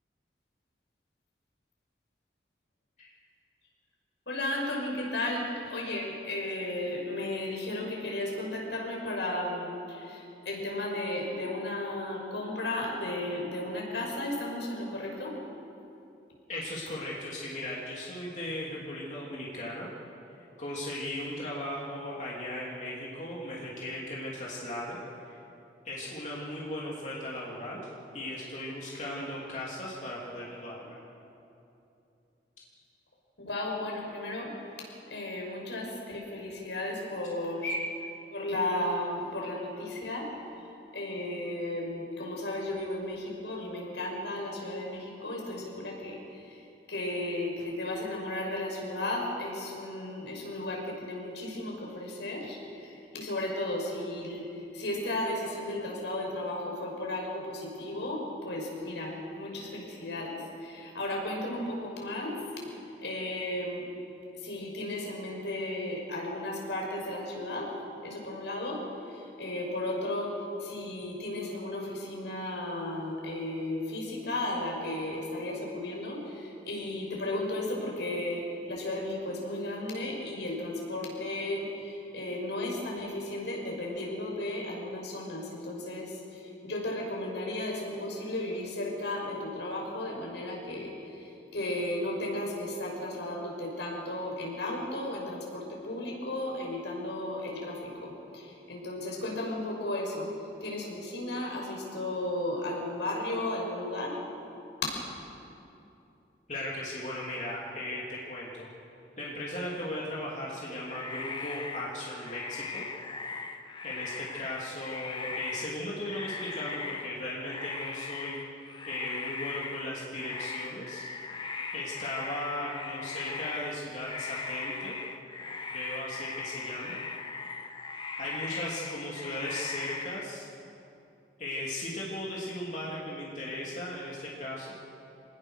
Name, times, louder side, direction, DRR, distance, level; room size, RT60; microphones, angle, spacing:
voice 1, 4.3-15.4 33.4-34.5 34.8-37.9 38.3-40.3 40.9-46.6 46.9-54.5 54.7-62.4 63.0-63.9 64.3-67.7 68.0-68.8 69.1-70.3 70.6-100.3 100.6-104.2, left 1 dB, 80° left, -1 dB, 5.9 m, -34 dB
voice 2, 16.5-19.9 20.6-25.0 25.3-25.4 25.8-27.8 28.1-31.0 106.5-108.7 109.2-112.8 113.8-121.0 121.7-124.9 125.7-127.0 128.2-130.5 131.4-134.7, left 1 dB, 40° left, -5 dB, 3.1 m, -37 dB
sound 1, 110.8-130.4, left 4 dB, 25° left, 0.9 m, -39 dB
26.5 x 19.0 x 6.6 m, 2.8 s
head